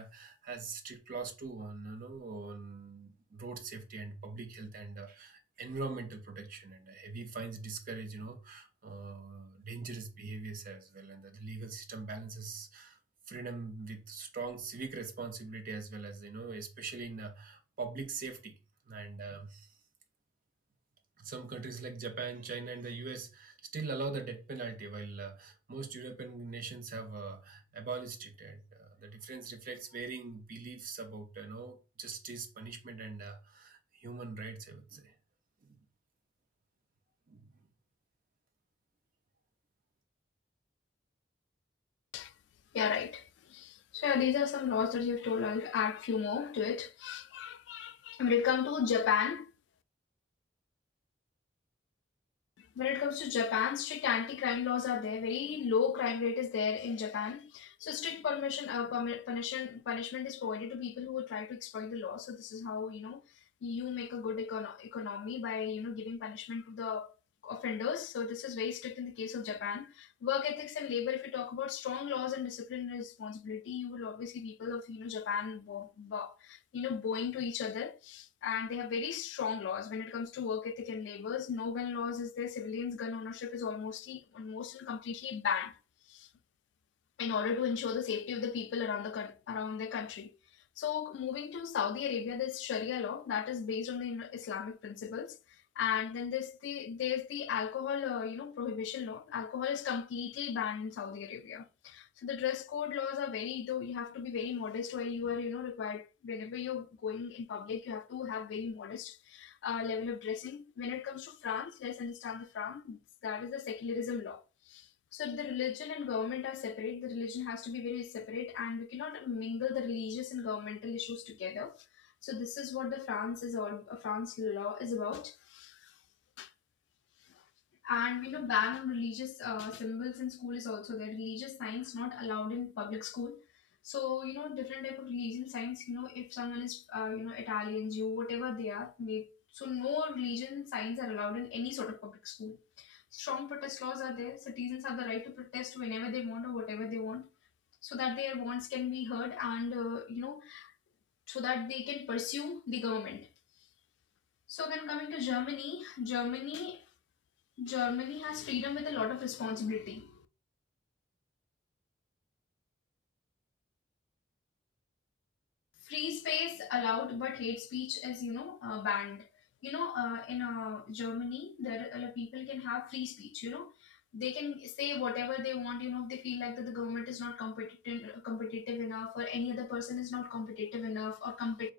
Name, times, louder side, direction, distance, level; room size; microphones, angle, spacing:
voice 1, 0.0-13.0 13.3-18.6 18.9-19.7 21.2-35.1 35.6-35.8 37.3-37.5, right 4 dB, 50° right, 0.6 m, -42 dB
voice 2, 42.7-49.5 52.6-63.2 63.6-67.1 67.4-85.8 86.1-86.3 87.2-90.3 90.8-95.4 95.8-114.4 114.7-114.9 115.1-121.8 122.2-125.9 126.4-126.5 127.8-133.4 133.8-139.3 139.5-147.3 147.8-150.7 151.3-153.3 154.5-156.8 157.6-160.2 165.9-169.3 169.6-181.7, left 7 dB, 85° left, 0.3 m, -36 dB
4.7 x 2.4 x 2.4 m
head